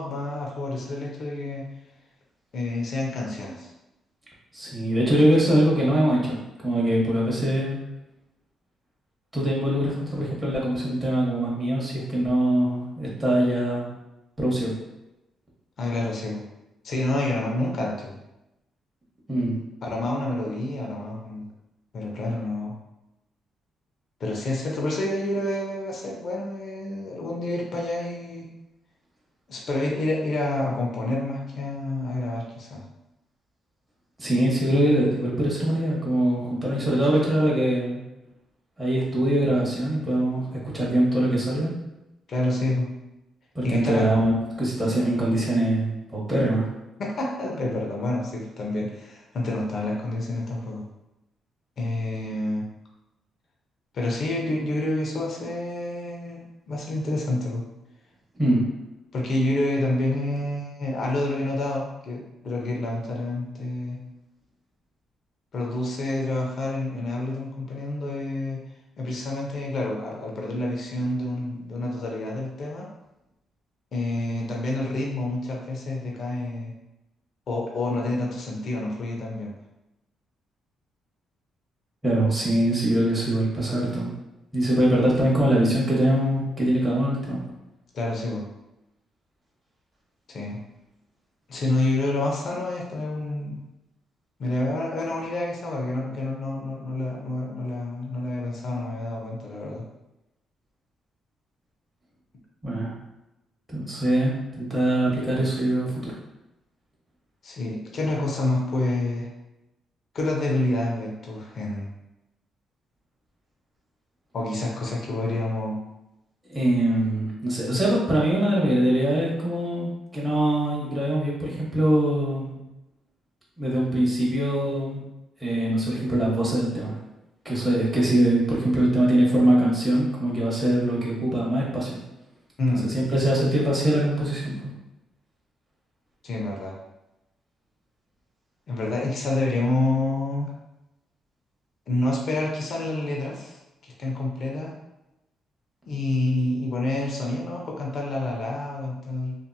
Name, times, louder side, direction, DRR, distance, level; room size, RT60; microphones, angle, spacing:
voice 1, 0.0-1.7 2.5-3.7 15.8-16.4 16.8-18.2 19.8-21.5 21.9-22.7 24.2-28.5 29.5-32.8 42.3-42.9 43.6-44.1 47.0-50.9 51.8-52.6 53.9-57.6 59.1-64.0 65.5-68.6 69.0-72.9 73.9-76.7 77.5-79.5 87.9-88.5 90.3-90.6 91.5-93.7 94.4-99.8 107.4-109.3 110.1-111.9 114.3-115.8 117.7-117.8 132.6-132.9 136.2-136.7 138.7-140.5 141.9-143.6 143.8-144.7 145.9-149.4, left 2 dB, 55° left, -1 dB, 0.5 m, -28 dB
voice 2, 4.5-7.8 9.3-13.9 14.4-14.8 19.3-19.6 34.2-38.0 38.8-40.5 40.7-41.7 43.5-44.3 44.6-46.7 58.4-58.6 82.0-84.1 84.5-87.5 102.6-102.9 103.7-106.1 116.5-122.5 123.6-125.0 125.4-127.0 127.4-132.0 132.8-134.7, right 1 dB, 15° right, -5 dB, 0.9 m, -23 dB
2.7 x 2.5 x 2.2 m, 0.94 s
cardioid pair, 90°, 0 cm